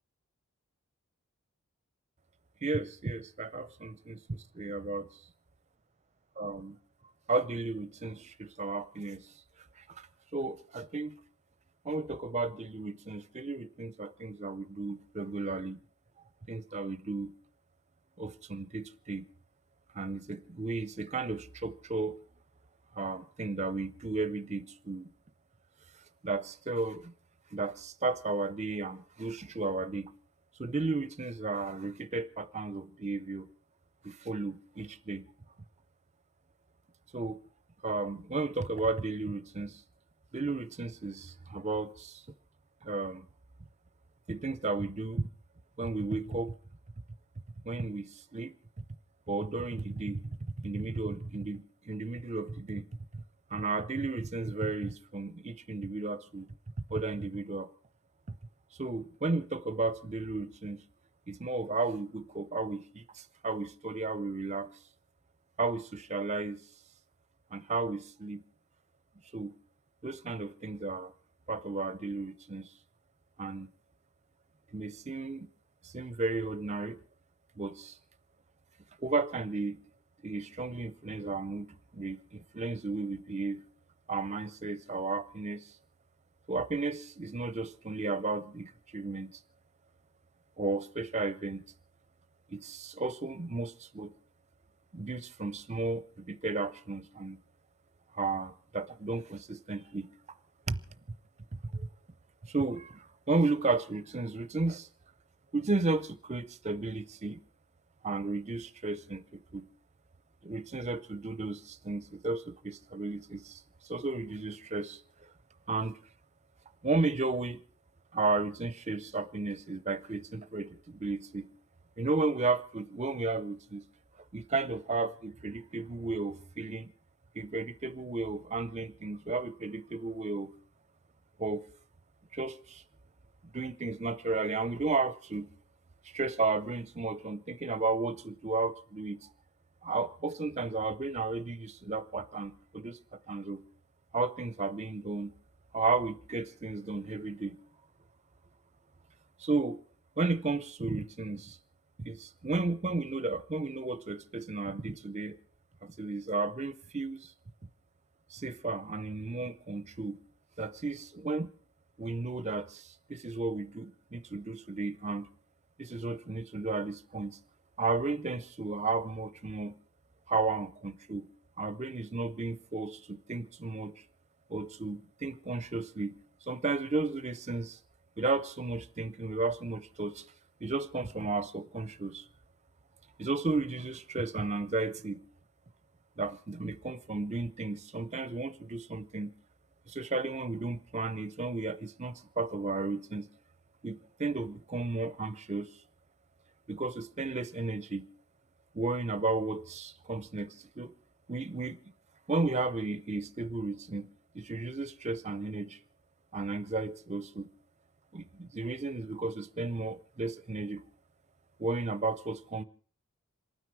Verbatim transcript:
Yes, yes, I have something to say about um how daily routine shapes our happiness. So I think when we talk about daily routines, daily routines are things that we do regularly, things that we do often day to day, and it's a way, it's a kind of structure um, thing that we do every day to that still that starts our day and goes through our day. So daily routines are repeated patterns of behavior we follow each day. So um, when we talk about daily routines, daily routines is about um, the things that we do when we wake up, when we sleep, or during the day, in the middle in the in the middle of the day. And our daily routines varies from each individual to other individual. So when we talk about daily routines, it's more of how we wake up, how we eat, how we study, how we relax, how we socialize, and how we sleep. So those kind of things are part of our daily routines, and it may seem seem very ordinary, but over time they they strongly influence our mood, they influence the way we behave, our mindsets, our happiness. So happiness is not just only about big achievements or special events. It's also most but built from small repeated actions and uh, that are done consistently. So when we look at routines, routines routines help to create stability and reduce stress in people. Routines help to do those things. It helps to create stability. It's, it also reduces stress. And one major way our routine shapes happiness is by creating predictability. You know, when we have when we have routines, we kind of have a predictable way of feeling, a predictable way of handling things. We have a predictable way of of just doing things naturally, and we don't have to stress our brain too much on thinking about what to do, how to do it. How, oftentimes our brain are already used to that pattern or those patterns of how things are being done or how we get things done every day. So when it comes to routines, it's when when we know that when we know what to expect in our day to day activities, our brain feels safer and in more control. That is when we know that this is what we do need to do today and this is what we need to do at this point. Our brain tends to have much more power and control. Our brain is not being forced to think too much or to think consciously. Sometimes we just do these things without so much thinking, without so much thought. It just comes from our subconscious. It also reduces stress and anxiety that, that may come from doing things. Sometimes we want to do something, especially when we don't plan it, when we are it's not part of our routines. We tend to become more anxious because we spend less energy worrying about what comes next. So we, we when we have a, a stable routine, it reduces stress and energy and anxiety also. We, the reason is because we spend more less energy worrying about what's coming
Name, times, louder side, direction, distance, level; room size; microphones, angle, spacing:
voice 1, 2.6-5.1 6.4-6.8 7.3-9.2 9.9-10.1 10.3-11.2 11.8-15.8 16.5-17.3 18.2-19.2 19.9-22.2 22.9-25.1 26.2-27.1 27.5-30.1 30.6-33.5 34.0-35.2 37.1-37.4 37.8-39.8 40.3-42.2 42.8-43.3 44.3-45.3 45.8-46.5 47.6-48.5 49.3-50.2 50.6-52.9 53.1-53.2 53.5-56.5 56.9-57.7 58.8-60.8 61.3-64.7 65.6-66.6 67.5-68.4 69.3-69.6 70.0-71.1 71.5-72.7 73.4-73.7 74.7-75.5 75.8-77.0 77.6-78.0 79.0-79.8 80.2-83.6 84.1-85.7 86.5-89.3 90.6-91.6 92.5-94.1 94.9-97.4 98.1-100.1 100.7-100.8 101.5-101.9 102.4-104.9 105.5-107.4 108.0-109.6 110.4-115.3 115.7-116.0 116.8-117.6 118.1-121.5 122.0-123.9 124.3-126.9 127.3-130.5 131.4-131.6 132.3-132.8 133.4-135.5 136.1-139.3 139.8-143.0 143.3-143.6 144.1-145.3 145.7-147.6 149.4-149.8 150.2-151.6 152.0-155.4 155.8-157.3 158.3-160.2 160.6-161.5 162.0-165.3 165.8-167.4 167.8-169.7 170.3-171.3 171.6-173.9 174.5-176.2 176.5-177.8 178.2-180.3 180.6-182.2 183.2-185.2 186.2-189.3 189.9-193.3 193.8-195.7 196.7-198.1 198.7-200.9 201.3-201.8 202.3-204.1 204.3-205.8 206.3-207.5 208.1-210.8 211.6-212.6, right 3 dB, 30° right, 0.7 m, -33 dB
27.5 x 9.6 x 4.7 m
head